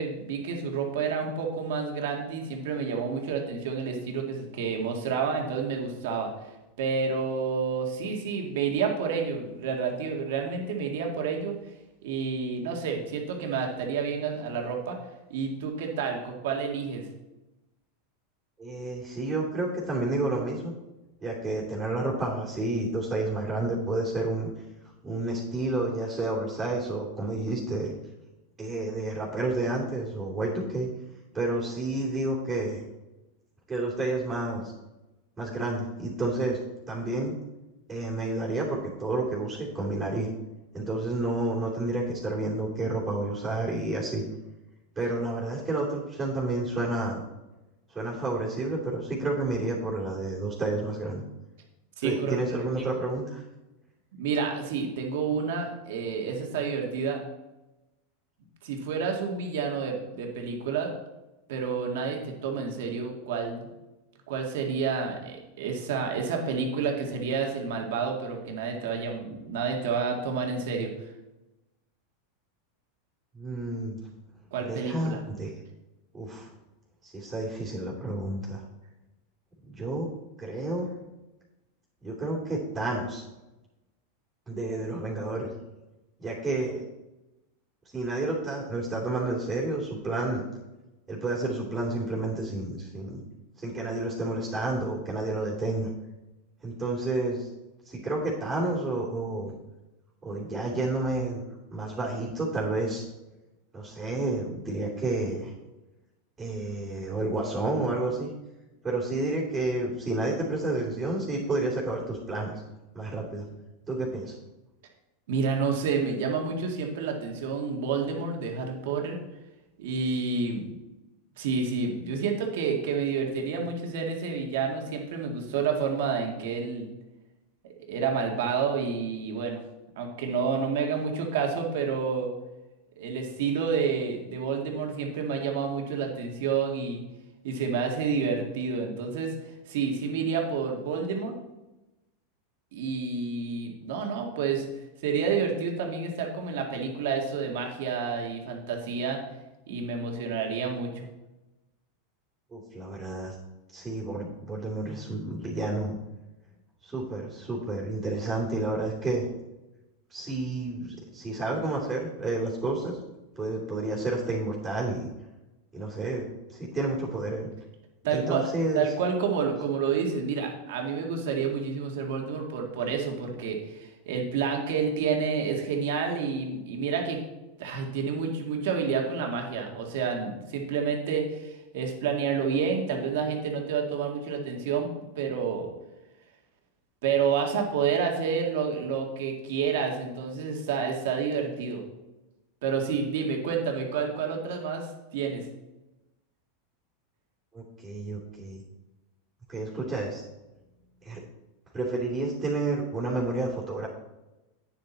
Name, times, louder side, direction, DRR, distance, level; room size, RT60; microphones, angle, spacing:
voice 1, 0.0-6.3 6.8-11.5 12.0-15.0 15.3-17.1 52.0-52.7 54.2-57.2 58.6-60.9 61.5-63.7 64.3-70.9 74.5-75.2 115.3-119.2 119.8-120.7 121.4-126.9 127.6-129.6 130.0-132.3 133.0-137.0 137.4-139.3 139.7-141.4 142.7-144.6 145.0-149.2 149.7-151.1 168.0-177.2 177.6-185.7 187.0-191.8 192.6-194.9 195.1-195.4, right 6 dB, 75° right, 2 dB, 2.0 m, -29 dB
voice 2, 18.6-20.7 21.2-24.5 25.0-27.9 28.6-30.9 31.3-32.8 33.7-34.7 35.4-36.6 36.9-37.3 37.9-40.3 40.7-44.2 44.9-47.2 47.9-51.2 52.0-53.4 73.3-74.0 74.7-75.5 76.1-76.5 77.0-78.6 79.6-80.1 80.4-80.9 82.0-83.2 84.5-85.5 86.2-86.8 87.9-90.4 91.1-93.2 93.6-95.9 96.6-97.5 97.8-99.5 100.2-101.4 101.7-103.1 103.7-105.5 106.4-108.3 108.8-112.6 112.9-113.5 113.9-114.3 152.5-153.4 153.7-156.0 156.8-159.3 160.1-163.0 163.4-165.1 165.7-167.5 168.1-168.8 197.5-198.6 199.5-200.2 201.0-201.2 201.7-203.9, right 2 dB, 15° right, -5 dB, 3.0 m, -30 dB
9.3 x 7.5 x 4.1 m, 0.99 s
supercardioid pair, 120°, 0 cm